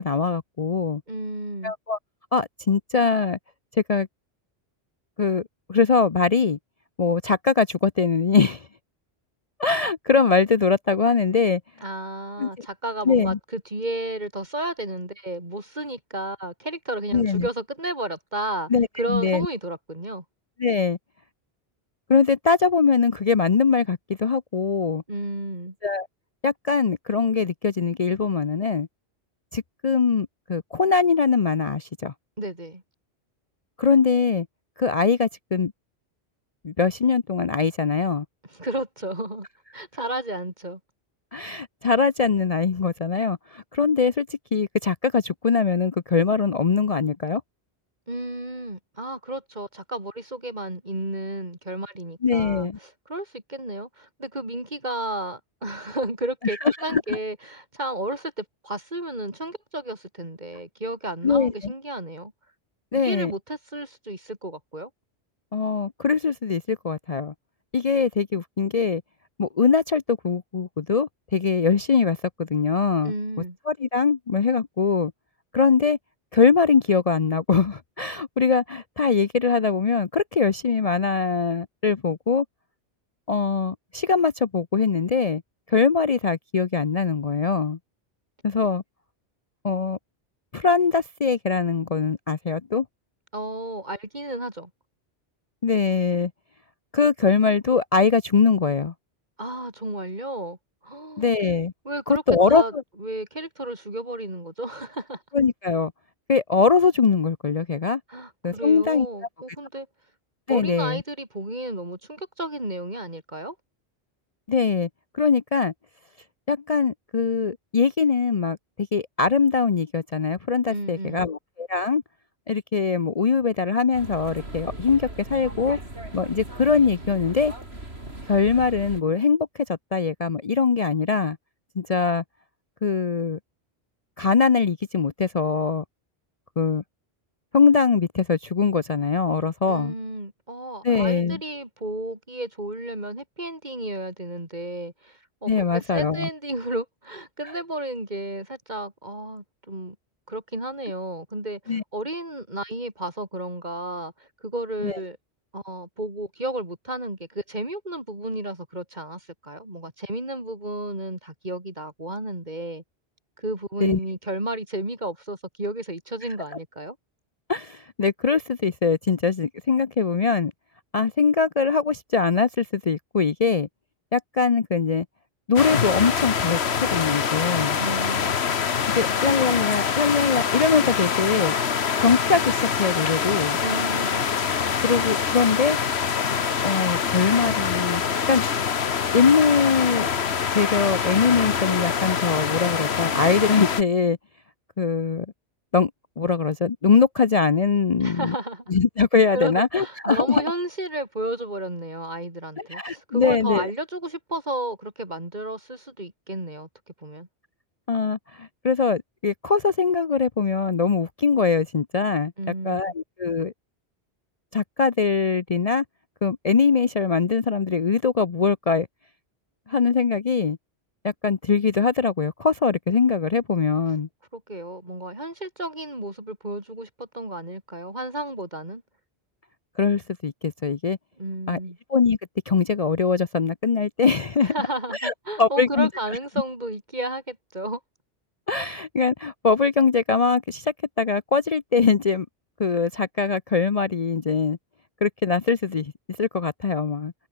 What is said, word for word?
나와 갖고 그래 음. 갖고 아 진짜 제가 그 그래서 말이 뭐 "작가가 죽었다느니." 그런 말도 돌았다고 하는데 아 근데 작가가 뭔가 네. 그 뒤에를 더 써야 되는데 못 쓰니까 캐릭터를 그냥 네. 죽여서 끝내 버렸다. 그런 네네네. 소문이 돌았군요. 네. 그런데 따져 보면은 그게 맞는 말 같기도 하고 음. 진짜 약간 그런 게 느껴지는 게 일본 만화는 지금 그 코난이라는 만화 아시죠? 네네. 그런데 그 아이가 지금 몇십 년 동안 아이잖아요. 그렇죠. 잘하지 않죠. 자라지 않는 아이인 거잖아요. 그런데 솔직히 그 작가가 죽고 나면은 그 결말은 없는 거 아닐까요? 음. 아 그렇죠. 작가 머릿속에만 있는 결말이니까 네. 그럴 수 있겠네요. 근데 그 민키가 그렇게 끝난 게 참 어렸을 때 봤으면은 충격적이었을 텐데 기억에 안 나는 게 네. 신기하네요. 이해를 네. 못했을 수도 있을 것 같고요. 어 그랬을 수도 있을 것 같아요. 이게 되게 웃긴 게 뭐 은하철도 구구구도 되게 열심히 봤었거든요. 뭐 음. 철이랑 뭐 해 갖고 그런데 결말은 기억 안 나고 우리가 다 얘기를 하다 보면 그렇게 열심히 만화를 보고 어 시간 맞춰 보고 했는데 결말이 다 기억이 안 나는 거예요. 그래서 어 프란다스의 개라는 거는 아세요 또? 어 알기는 하죠. 네. 그 결말도 아이가 죽는 거예요. 아 정말요? 네. 왜 그것도 그렇게 얼어서 다 왜 캐릭터를 죽여버리는 거죠? 그러니까요. 그 얼어서 죽는 걸걸요 걔가? 그 성당인가 그래요? 어 거기서. 근데 네네. 어린아이들이 보기에는 너무 충격적인 내용이 아닐까요? 네. 그러니까 약간 그 얘기는 막 되게 아름다운 얘기였잖아요. 프란다스의 개가 음음. 뭐 개랑 이렇게 뭐 우유 배달을 하면서 이렇게 어 힘겹게 살고 뭐 인제 그런 얘기였는데 결말은 뭐 행복해졌다 얘가 뭐 이런 게 아니라 진짜 그 가난을 이기지 못해서 그 성당 밑에서 죽은 거잖아요 얼어서. 음. 어 네. 아이들이 보기에 좋으려면 해피엔딩이어야 되는데 어 네 그렇게 새드 맞아요. 엔딩으로 끝내버리는 게 살짝 아 좀 그렇긴 하네요. 근데 네. 어린 나이에 봐서 그런가 네. 그거를 어 보고 기억을 못하는 게 그게 재미없는 부분이라서 그렇지 않았을까요? 뭔가 재밌는 부분은 다 기억이 나고 하는데 그 네. 부분이 결말이 재미가 없어서 기억에서 잊혀진 거 아닐까요? 네 그럴 수도 있어요. 진짜 지 생각해 보면 아 생각을 하고 싶지 않았을 수도 있고 이게 약간 그 인제 노래도 엄청 잘 좋거든요 이게. 음. 이게 랄랄라 랄랄라 이러면서 되게 경쾌하게 시작해요 노래도. 음. 그러고 그런데 어 결말이 그러니깐 옛날 배경 애니메이션이 약간 더 뭐라 그럴까 아이들한테 그 넉 뭐라 그러죠? 녹록하지 않은 다고 해야 되나? 너무 현실을 보여줘 버렸네요 아이들한테. 그걸 더 네네. 알려주고 싶어서 그렇게 만들었을 수도 있겠네요 어떻게 보면. 아 그래서 이게 커서 생각을 해 보면 너무 웃긴 거예요 진짜. 약간 음. 그 작가들이나 그 애니메이션을 만든 사람들의 의도가 무엇일까 하는 생각이 약간 들기도 하더라고요 커서 이렇게 생각을 해 보면. 그러게요. 뭔가 현실적인 모습을 보여주고 싶었던 거 아닐까요 환상보다는? 그럴 수도 있겠죠. 이게 아 음. 일본이 그때 경제가 어려워졌었나 끝날 때? 어 버블 그럴 경제가 가능성도 있기야 하겠죠. 그러니까 버블 경제가 막 시작했다가 꺼질 때 인제 그 작가가 결말이 인제 그렇게 났을 수도 있 있을 것 같아요 막.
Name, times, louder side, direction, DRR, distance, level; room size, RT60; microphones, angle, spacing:
voice 1, 0.0-1.0 1.6-2.0 2.3-3.4 3.9-4.1 5.2-6.6 7.0-8.7 9.6-11.6 12.4-12.7 13.1-13.4 17.1-17.5 18.7-19.5 20.6-21.0 22.1-25.0 25.8-26.1 26.4-28.9 29.5-32.1 33.8-34.5 34.8-35.7 36.6-38.2 41.3-47.4 52.2-52.8 56.4-57.0 61.2-61.7 62.9-63.3 65.5-67.3 67.7-69.0 69.4-73.1 73.7-75.1 75.5-76.0 76.3-82.4 83.3-85.4 85.7-87.8 88.4-88.8 89.6-90.0 90.5-92.9 95.6-96.3 96.9-98.9 101.2-101.7 102.1-102.8 105.3-105.9 106.3-108.0 108.4-109.1 110.5-111.0 114.5-114.9 115.1-115.7 116.5-118.6 118.9-122.0 122.5-125.8 126.1-127.5 128.3-131.4 131.8-132.2 132.8-133.4 134.2-135.8 136.6-136.8 137.5-139.9 140.8-141.4 145.5-146.3 151.7-151.8 154.8-155.0 163.8-164.0 167.5-170.5 170.9-173.7 174.1-175.1 175.5-176.6 176.9-177.8 179.0-181.5 182.0-183.6 184.8-185.8 186.6-188.0 188.3-188.4 189.1-190.1 190.5-194.2 194.8-195.3 195.7-195.9 196.2-198.3 198.7-200.4 202.6-203.7 207.9-212.3 212.6-213.5 214.5-215.8 216.2-218.9 219.7-220.6 221.0-224.1 229.8-231.0 231.5-231.6 231.9-232.2 232.5-234.5 234.9-235.9 238.5-242.3 242.6-244.6 245.0-247.1, left 5 dB, 40° left, 0.8 m, -22 dB
voice 2, 1.1-1.7 11.8-18.7 19.0-20.2 25.1-25.7 32.4-32.8 38.5-39.5 39.7-40.8 48.1-62.3 62.9-64.9 73.0-73.6 93.3-94.7 99.4-100.6 100.8-101.3 101.8-102.7 103.0-105.2 108.1-109.9 110.5-113.5 120.7-121.3 139.7-150.0 150.3-155.2 155.5-162.8 163.4-167.0 177.8-178.4 183.6-184.3 198.0-198.6 199.3-206.7 207.0-207.3 212.4-212.9 224.3-228.8 231.2-231.8 234.4-237.8, right 1 dB, 45° right, 4.6 m, -32 dB
sound 1, 123.9-129.0, right 1 dB, 75° right, 6.1 m, -38 dB
sound 2, 175.6-193.8, left 7 dB, 75° left, 1.4 m, -25 dB
open air
omnidirectional pair, 1.1 m